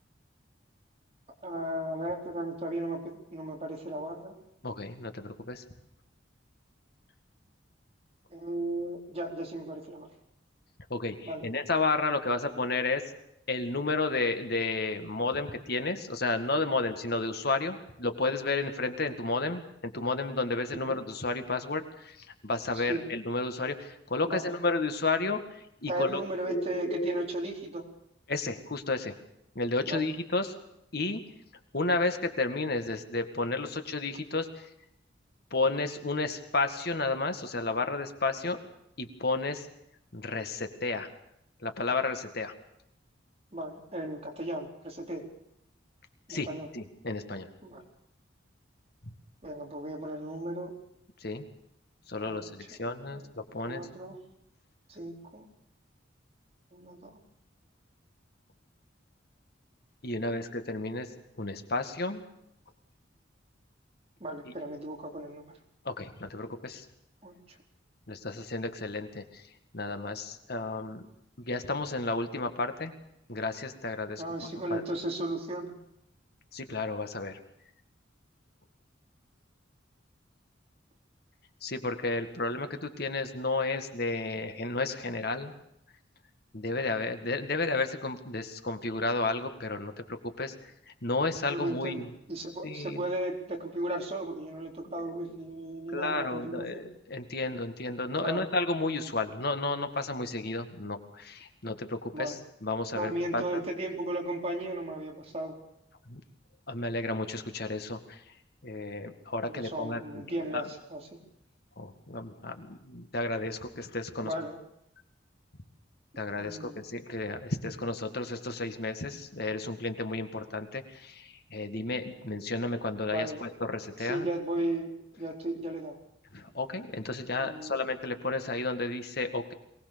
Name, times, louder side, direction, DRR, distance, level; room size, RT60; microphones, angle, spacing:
voice 1, 1.4-4.3 8.3-10.1 11.2-11.5 22.7-23.0 24.2-24.5 25.9-27.9 29.8-30.1 43.5-45.3 46.3-46.7 47.6-47.8 49.4-50.7 52.2-52.4 53.1-53.3 53.7-54.2 54.9-55.5 56.7-57.1 60.2-60.4 64.2-65.5 67.2-67.6 74.2-75.7 91.5-96.8 98.2-98.4 102.1-102.4 102.9-105.6 109.4-111.2 114.2-114.6 116.4-116.8 123.1-123.4 124.0-124.9 125.2-126.0 127.3-127.8, right 1 dB, 35° right, 1 dB, 4.4 m, -35 dB
voice 2, 4.6-5.6 10.9-13.0 13.5-27.2 28.3-29.1 29.6-30.6 30.9-31.2 31.7-34.7 35.5-38.6 39.0-39.7 40.1-41.1 41.6-42.5 46.3-46.5 46.7-47.5 51.2-51.5 52.1-53.9 60.0-61.1 61.4-62.2 65.9-66.9 68.1-69.4 69.7-71.1 71.4-72.9 73.3-74.2 74.7-74.8 76.5-77.4 81.6-85.5 86.5-90.7 91.0-92.0 92.6-93.0 95.9-103.6 106.1-106.2 106.7-108.2 108.6-110.2 110.5-110.7 111.8-114.3 116.2-124.3 126.3-129.5, left 3 dB, 55° left, 7 dB, 2.0 m, -32 dB
23.5 x 19.5 x 7.0 m, 0.78 s
head